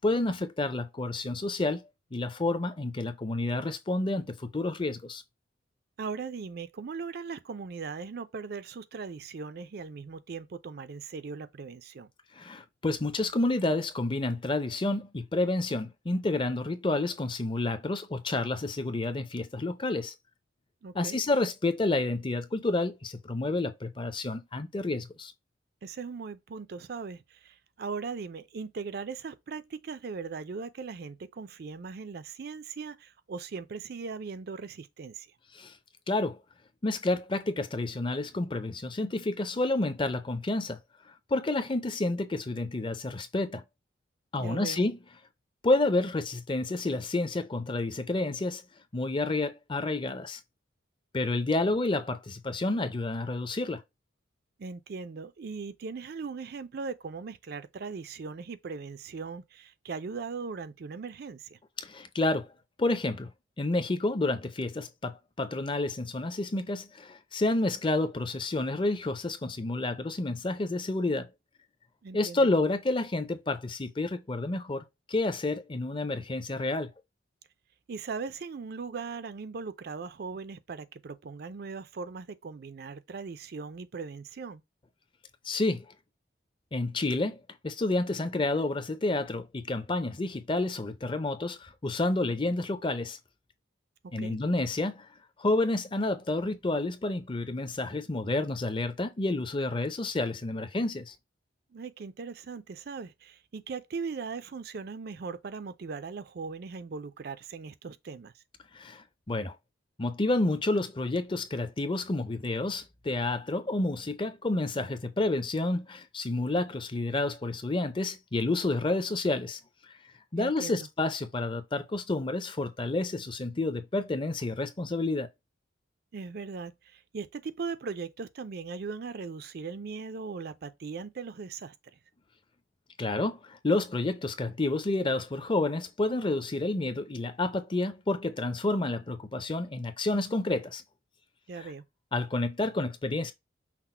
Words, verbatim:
pueden afectar la coerción social y la forma en que la comunidad responde ante futuros riesgos. Ahora dime, ¿cómo logran las comunidades no perder sus tradiciones y al mismo tiempo tomar en serio la prevención? Pues muchas comunidades combinan tradición y prevención, integrando rituales con simulacros o charlas de seguridad en fiestas locales. Ok, Así se respeta la identidad cultural y se promueve la preparación ante riesgos. ese es un buen punto, ¿sabes? Ahora dime, ¿integrar esas prácticas de verdad ayuda a que la gente confíe más en la ciencia o siempre sigue habiendo resistencia? Claro, mezclar prácticas tradicionales con prevención científica suele aumentar la confianza, porque la gente siente que su identidad se respeta. Ya Aún veo. así, puede haber resistencia si la ciencia contradice creencias muy arraiga- arraigadas, pero el diálogo y la participación ayudan a reducirla. Entiendo. ¿Y tienes algún ejemplo de cómo mezclar tradiciones y prevención que ha ayudado durante una emergencia? Claro, por ejemplo, en México, durante fiestas pa- patronales en zonas sísmicas, se han mezclado procesiones religiosas con simulacros y mensajes de seguridad. Esto Entiendo. logra que la gente participe y recuerde mejor qué hacer en una emergencia real. ¿Y sabes si en un lugar han involucrado a jóvenes para que propongan nuevas formas de combinar tradición y prevención? Sí, en Chile, estudiantes han creado obras de teatro y campañas digitales sobre terremotos usando leyendas locales. Ok. En Indonesia, jóvenes han adaptado rituales para incluir mensajes modernos de alerta y el uso de redes sociales en emergencias. Ay, qué interesante, ¿sabes? ¿Y qué actividades funcionan mejor para motivar a los jóvenes a involucrarse en estos temas? Bueno, motivan mucho los proyectos creativos como videos, teatro o música con mensajes de prevención, simulacros liderados por estudiantes y el uso de redes sociales. Darles Entiendo. espacio para adaptar costumbres fortalece su sentido de pertenencia y responsabilidad. Es verdad. ¿Y este tipo de proyectos también ayudan a reducir el miedo o la apatía ante los desastres? Claro, los proyectos creativos liderados por jóvenes pueden reducir el miedo y la apatía porque transforman la preocupación en acciones concretas. Ya veo. Al conectar con experiencias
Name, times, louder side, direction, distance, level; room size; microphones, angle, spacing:
voice 1, 0.0-1.8 2.1-5.2 12.4-20.1 20.9-25.3 35.5-35.7 36.1-36.4 36.8-40.8 41.3-43.6 44.3-45.0 45.6-48.6 48.9-50.4 51.1-53.8 61.8-62.5 62.8-63.3 63.6-71.3 72.1-76.9 85.4-85.8 86.7-87.4 87.6-93.2 94.1-95.1 95.4-101.1 108.7-109.5 110.0-119.6 120.3-125.3 133.0-140.8 141.6-141.7 142.1-143.3, left 2 dB, 25° left, 0.6 m, -29 dB
voice 2, 6.0-12.1 20.8-21.2 25.8-35.3 44.4-44.8 54.6-61.6 72.0-72.5 77.9-84.6 94.2-94.4 101.7-108.4 120.3-120.9 126.1-131.7 141.5-141.8, right 5 dB, 55° right, 0.4 m, -39 dB
5.9 x 2.1 x 4.3 m
head